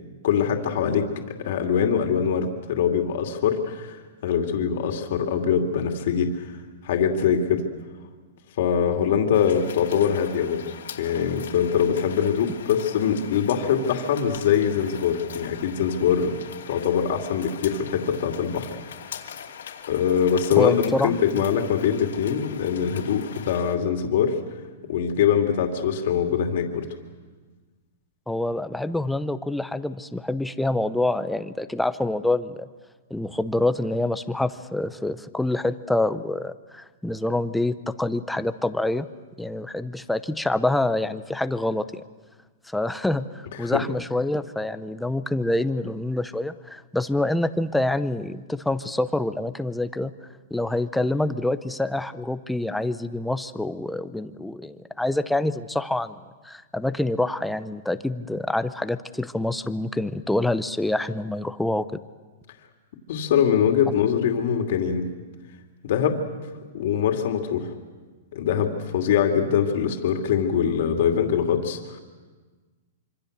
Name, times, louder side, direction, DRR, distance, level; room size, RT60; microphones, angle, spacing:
voice 1, 0.2-1.1 1.4-4.0 4.2-6.6 6.8-7.6 8.6-18.7 19.9-24.4 24.9-26.9 43.6-43.8 63.1-65.0 65.8-66.2 66.7-67.7 68.3-72.0, left 8 dB, 60° left, 3 dB, 2.7 m, -23 dB
sound 1, 9.3-23.7, left 8 dB, 80° left, 2.7 m, -41 dB
voice 2, 20.6-21.2 28.3-32.7 33.1-39.1 39.4-42.0 42.7-50.1 50.5-56.2 56.4-62.0, left 2 dB, 5° left, 12 dB, 0.7 m, -26 dB
26.0 x 25.0 x 6.7 m, 1.3 s
hypercardioid pair, 150°, 0 cm